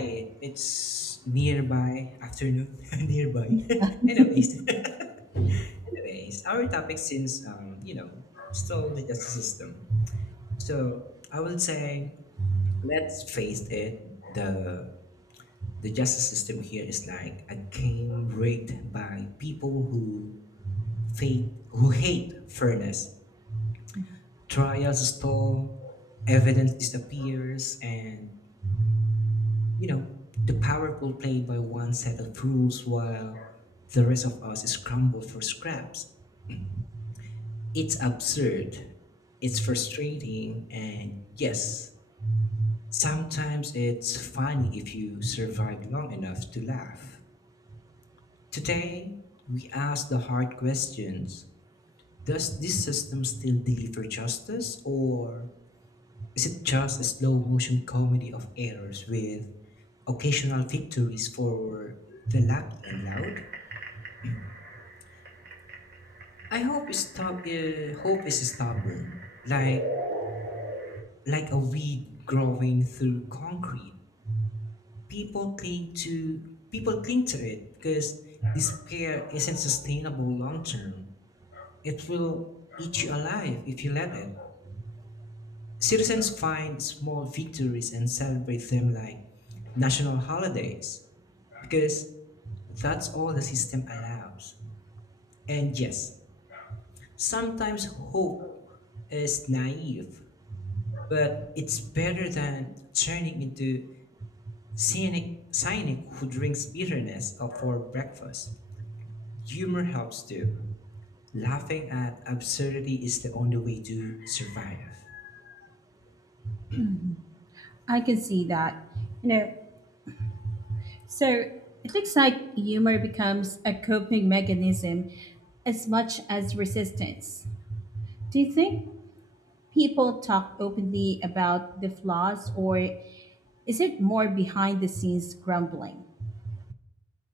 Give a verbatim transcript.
It's nearby afternoon. Nearby. Anyways. Anyways, our topic since um, you know, still the justice system. So I would say let's face it, the the justice system here is like a game rigged by people who fake who hate fairness. Trials stall, evidence disappears, and you know, the powerful play by one set of rules while the rest of us scramble for scraps. It's absurd, it's frustrating, and yes, sometimes it's funny if you survive long enough to laugh. Today, we ask the hard questions. Does this system still deliver justice, or is it just a slow motion comedy of errors with occasional victories for the lucky and loud? I hope stop. Uh, hope is stubborn, like like a weed growing through concrete. People cling to people cling to it because despair isn't sustainable long term. It will eat you alive if you let it. Citizens find small victories and celebrate them like national holidays because that's all the system allows. And yes, sometimes hope is naive, but it's better than turning into cynic, cynic who drinks bitterness of- for breakfast. Humor helps too. Laughing at absurdity is the only way to survive. I can see that. You know, so it looks like humor becomes a coping mechanism as much as resistance. Do you think people talk openly about the flaws, or is it more behind the scenes grumbling?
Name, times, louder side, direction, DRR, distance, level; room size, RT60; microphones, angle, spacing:
voice 1, 0.0-3.8 4.1-4.4 4.7-9.8 10.6-11.0 11.3-12.1 12.8-14.9 15.8-20.3 21.2-21.4 21.7-22.2 22.5-23.1 24.5-26.0 26.3-28.3 29.8-30.1 30.4-33.6 33.9-36.0 36.5-36.6 37.7-38.9 39.4-41.9 42.9-47.2 48.5-49.2 49.5-51.4 52.3-55.5 56.4-59.4 60.1-63.4 64.2-64.4 66.5-69.1 69.4-69.8 71.3-73.9 75.1-76.4 76.7-78.1 78.4-81.1 81.5-82.4 82.7-84.5 85.8-89.2 89.7-91.0 91.5-92.0 92.8-94.5 95.5-96.1 96.5-96.7 97.2-98.6 99.1-100.0 100.9-102.7 102.9-103.8 104.8-105.2 105.5-108.5 109.5-110.5 111.3-115.6 116.7-116.9 120.2-120.8 123.4-123.5, left 2 dB, 50° left, 5 dB, 0.7 m, -29 dB
voice 2, 3.5-3.9 5.4-5.6 8.5-8.8 9.9-10.2 10.6-10.7 12.4-12.9 20.7-21.5 23.5-24.0 25.3-25.5 26.2-26.5 28.6-29.9 30.4-30.7 36.6-37.8 39.5-39.7 42.2-42.8 45.6-45.7 62.3-62.6 70.3-70.5 74.3-74.7 78.4-78.6 92.5-92.6 100.6-101.1 104.7-104.8 106.4-106.5 108.9-109.1 109.4-109.6 110.4-110.7 116.5-117.2 117.6-119.5 120.2-121.5 121.8-125.3 125.7-127.2 127.4-128.8 129.8-133.3 133.7-136.7, right 2 dB, 15° right, 10 dB, 0.3 m, -27 dB
sound 1, 62.8-71.0, right 1 dB, 50° right, 0.9 m, -38 dB
13.0 x 4.6 x 2.8 m, 0.90 s
head